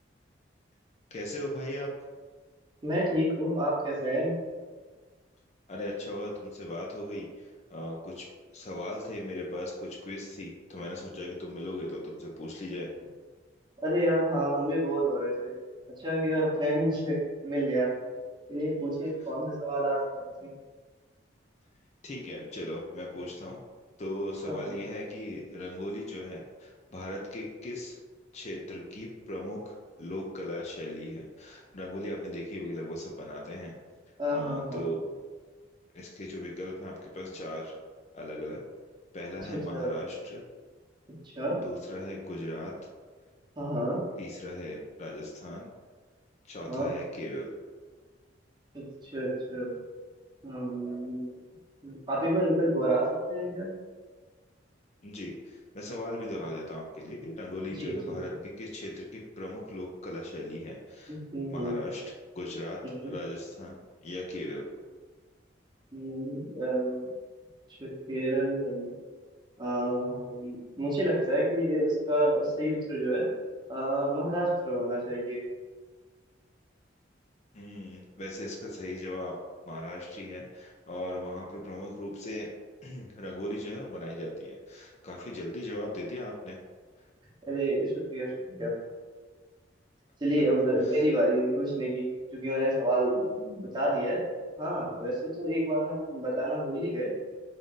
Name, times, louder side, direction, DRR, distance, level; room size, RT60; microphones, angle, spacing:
voice 1, 1.1-1.9 5.7-8.3 8.5-12.9 22.0-23.6 24.0-28.0 28.3-33.7 34.3-35.0 35.9-37.8 38.1-38.6 39.1-40.4 41.6-42.7 44.2-45.7 46.4-47.5 55.0-58.3 58.6-61.2 61.5-62.0 62.3-64.7 77.5-79.4 79.7-82.5 82.8-86.6 90.8-91.1, left 1 dB, 35° left, -2 dB, 0.4 m, -38 dB
voice 2, 2.8-4.3 13.8-15.5 16.0-17.2 17.4-17.9 18.5-20.0 20.4-20.5 24.5-24.7 34.2-34.9 39.5-39.9 41.3-41.6 43.6-44.0 46.6-46.9 48.7-49.7 50.4-51.4 51.8-53.7 57.7-58.2 61.1-61.8 62.8-63.1 65.9-67.1 67.8-68.9 69.6-73.3 73.7-75.4 87.5-88.7 90.2-92.1 92.3-94.2 94.6-97.1, right 1 dB, 25° right, -5 dB, 0.9 m, -29 dB
3.6 x 2.6 x 3.7 m, 1.4 s
head